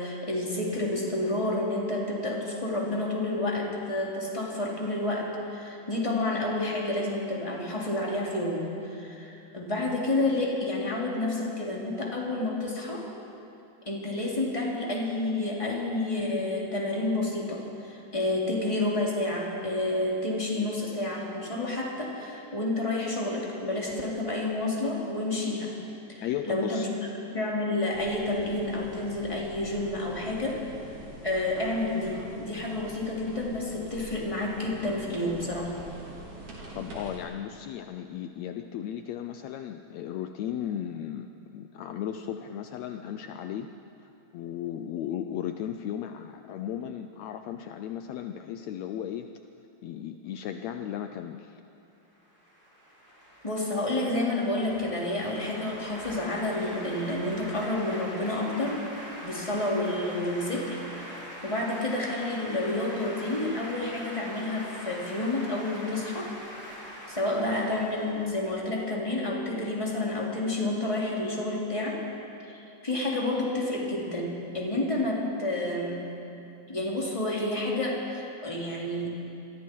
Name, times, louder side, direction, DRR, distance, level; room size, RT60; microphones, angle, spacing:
voice 1, 0.0-13.0 13.8-25.7 26.1-30.6 31.2-35.7 53.4-58.8 59.2-61.0 61.4-66.3 67.1-72.0 72.5-76.0 76.7-79.1, left 2 dB, 10° left, -3 dB, 3.2 m, -30 dB
voice 2, 26.2-26.9 36.8-43.7 44.0-49.3 49.8-51.6, left 10 dB, 75° left, 7 dB, 1.8 m, -35 dB
sound 1, 27.9-37.2, right 1 dB, 75° right, 5.0 m, -45 dB
sound 2, 52.2-68.8, equal, 25° right, 7.1 m, -43 dB
27.0 x 22.5 x 4.6 m, 2.8 s
omnidirectional pair, 3.3 m